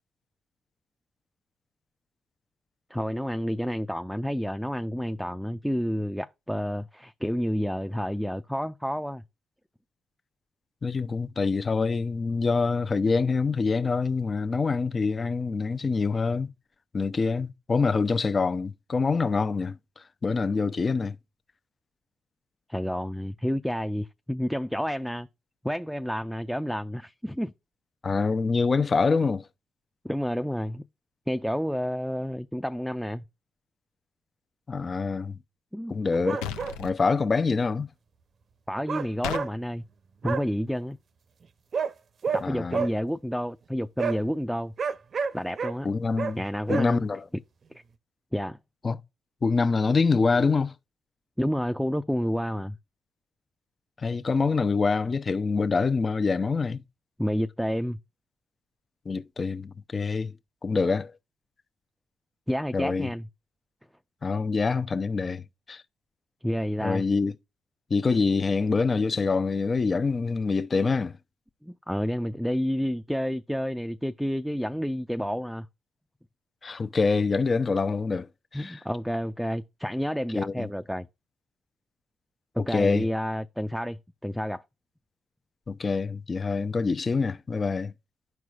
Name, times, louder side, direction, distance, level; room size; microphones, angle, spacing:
voice 1, 2.9-9.2 22.7-25.3 25.6-27.5 30.0-30.8 31.3-33.2 35.7-36.0 38.7-39.8 40.2-41.0 42.3-44.7 45.3-45.9 46.4-47.1 48.3-48.6 51.4-52.8 57.2-58.0 62.5-63.3 66.4-67.0 71.6-75.7 78.5-81.1 82.5-84.6, equal, ahead, 0.5 m, -30 dB
voice 2, 10.8-16.5 16.9-19.8 20.2-21.2 28.0-29.4 34.7-35.4 35.9-36.5 36.8-37.9 42.4-42.8 45.8-46.4 46.7-47.2 48.8-49.0 49.4-50.7 54.0-56.8 59.1-60.3 60.6-61.1 62.7-63.1 64.2-65.8 66.8-67.3 67.9-71.2 76.6-78.3 78.5-78.8 80.4-80.7 82.7-83.1 85.7-87.9, left 4 dB, 40° left, 0.6 m, -25 dB
sound 1, 36.1-36.7 38.9-39.5 40.2-40.4 41.7-41.9 42.2-42.4 42.7-42.9 44.0-44.2 44.8-45.7 46.2-46.3 46.7-46.9, right 5 dB, 55° right, 0.6 m, -29 dB
sound 2, 36.4-37.0 39.2-39.5, left 9 dB, 85° left, 0.5 m, -33 dB
12.0 x 4.7 x 2.4 m
supercardioid pair, 55°, 0 cm